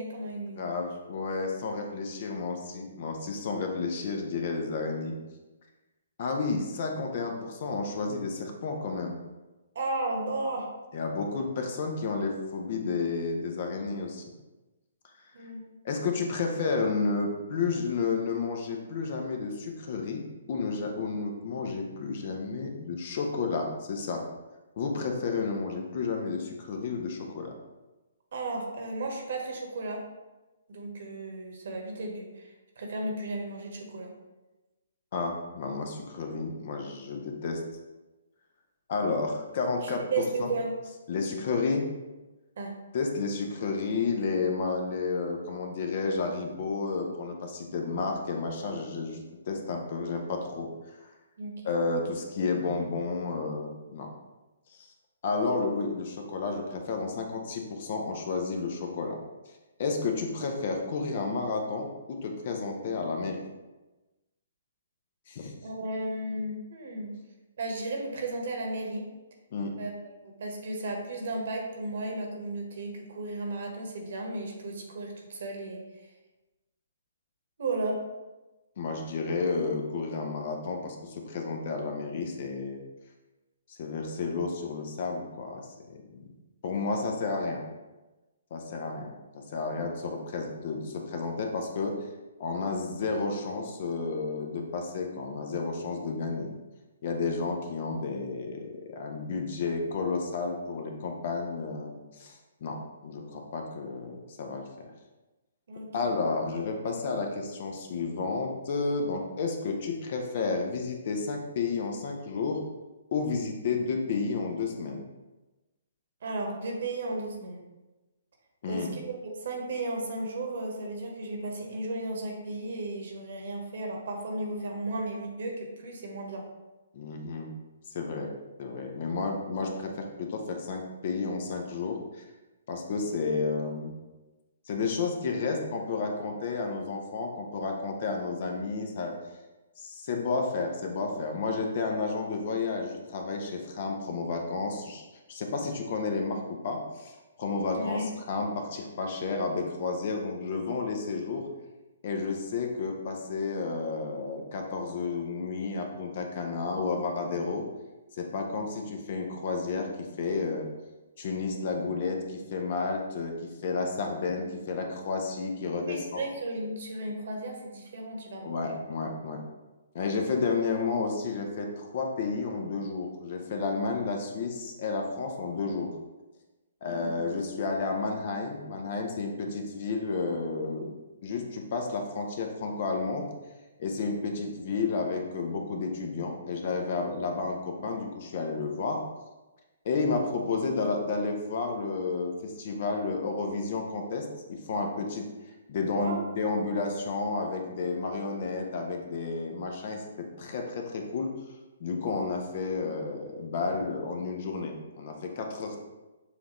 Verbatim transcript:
Comme un- grave. Ouais, sans réfléchir, moi aussi. Moi aussi, sans réfléchir, je dirais les araignées. Ah oui, cinquante et un pour cent ont choisi des serpents quand même. Ah, bah. Il y a beaucoup de personnes qui ont les phobies des, des araignées aussi. Hmm. Est-ce que tu préfères ne plus ne, ne manger plus jamais de sucreries ou ne, ja- ou ne manger plus jamais de chocolat? C'est ça. Vous préférez ne manger plus jamais de sucreries ou de chocolat? Alors, euh, moi, je suis pas très chocolat, donc euh, ça va vite être vu. Je préfère ne plus jamais manger de chocolat. Ah, bah moi, sucreries, moi, je déteste. Alors, Tu détestes quarante-quatre pour cent, quoi? les sucreries, Ah, teste les sucreries, les, ma- les euh, comment dirais-je, Haribo, euh, pour ne pas citer de marque et machin, je, je, je déteste un peu, j'aime pas trop. ok. Euh, tout ce qui est bonbons, euh, non. Alors, le, oui, le chocolat, je préfère. Dans cinquante-six pour cent, on choisit le chocolat. Est-ce que tu préfères courir un marathon ou te présenter à la mairie? Euh, hmm. Bah, je dirais me présenter à la mairie Hmm. euh, parce que ça a plus d'impact pour moi et ma communauté que courir un marathon, c'est bien, mais je peux aussi courir toute seule et voilà. Moi, je dirais euh, courir un marathon parce que se présenter à la mairie, c'est c'est verser l'eau sur le sable, quoi. C'est... Pour moi, ça sert à rien. Ça sert à rien. Ça sert à rien de se, représ- de, de se présenter parce que on a zéro chance euh, de passer, quoi. On a zéro chance de gagner. Il y a des gens qui ont des, un budget colossal pour les campagnes. euh, non, je ne crois pas que ça va le faire. Ok. Alors, je vais passer à la question suivante. Donc, est-ce que tu préfères visiter cinq pays en cinq jours ou visiter deux pays en deux semaines? Alors, deux pays en deux semaines. Parce que Hmm. euh, cinq pays en cinq jours, euh, ça veut dire que je vais passer une journée dans chaque pays et j'aurai rien fait. Alors parfois, mieux vaut faire moins, mais mieux que plus et moins bien. Mhm. C'est vrai, c'est vrai. Mais moi, moi, je préfère plutôt faire cinq pays en cinq jours parce que c'est euh, c'est des choses qui restent, qu'on peut raconter à nos enfants, qu'on peut raconter à nos amis. Ça, c'est beau à faire, c'est beau à faire. Moi, j'étais un agent de voyage. Je travaille chez Fram, Promo Vacances. Je ne sais pas si tu connais les marques ou pas. Promo Vacances, Ouais. Fram, partir pas cher, avec croisière. Donc, je vends les séjours et je sais que passer euh, quatorze nuits à Punta Cana ou à Varadero, c'est pas comme si tu fais une croisière qui fait euh, Tunis, la Goulette, qui fait Malte, euh, qui fait la Sardaigne, qui fait la Croatie, qui Oui, c'est redescend. vrai que sur une, sur une croisière, c'est différent. Tu vas Ouais, plus. ouais, ouais. Et j'ai fait dernièrement aussi, j'ai fait trois pays en deux jours. J'ai fait l'Allemagne, la Suisse et la France en deux jours. Euh, je suis allé à Mannheim. Mannheim, c'est une petite ville, euh, juste tu passes la frontière franco-allemande et c'est une petite ville avec euh, beaucoup d'étudiants. Et j'avais à- là-bas un copain, du coup, je suis allé le voir. Et il m'a proposé d'a- d'aller voir le festival Eurovision Contest. Ils font un petit des dé- Oh, déambulations avec des marionnettes, avec des machins. Et c'était très, très, très cool. Du coup, on a fait euh, bal en une journée. On a fait quatre heures.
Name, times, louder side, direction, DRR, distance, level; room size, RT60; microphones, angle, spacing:
voice 1, 0.0-0.6 9.7-10.7 15.3-15.7 28.3-30.0 30.7-32.5 32.8-34.1 39.8-40.7 42.6-42.8 51.4-51.7 65.6-67.2 67.6-69.0 69.8-69.9 70.2-75.8 77.6-78.0 105.7-105.9 116.2-117.7 118.7-126.4 147.7-148.1 165.9-168.5 176.8-177.1 190.8-190.9 195.9-196.2, right 2 dB, 60° right, 1 dB, 1.1 m, -34 dB
voice 2, 0.6-5.2 6.2-9.2 10.9-14.2 15.4-15.5 15.8-20.2 20.5-24.2 24.8-27.5 35.1-37.6 38.9-40.0 40.4-40.5 41.1-41.8 42.9-50.7 51.6-54.1 54.8-54.9 55.2-59.2 59.8-63.4 65.3-65.5 69.5-69.7 78.8-82.8 83.7-86.2 86.6-87.6 88.5-91.9 92.4-96.5 97.0-104.6 105.9-112.6 113.1-115.0 118.6-118.9 126.9-127.5 127.9-128.3 128.6-132.2 132.7-133.9 134.7-139.1 139.8-145.0 145.3-151.4 152.0-157.7 158.1-160.7 161.2-166.2 168.4-169.4 169.9-175.9 176.8-181.0 181.2-183.3 183.8-189.0 189.8-195.3 195.7-201.3 201.8-205.8, left 4 dB, 50° left, 3 dB, 0.7 m, -31 dB
6.9 x 2.5 x 3.1 m, 1.1 s
figure-of-eight pair, 130°, 0 cm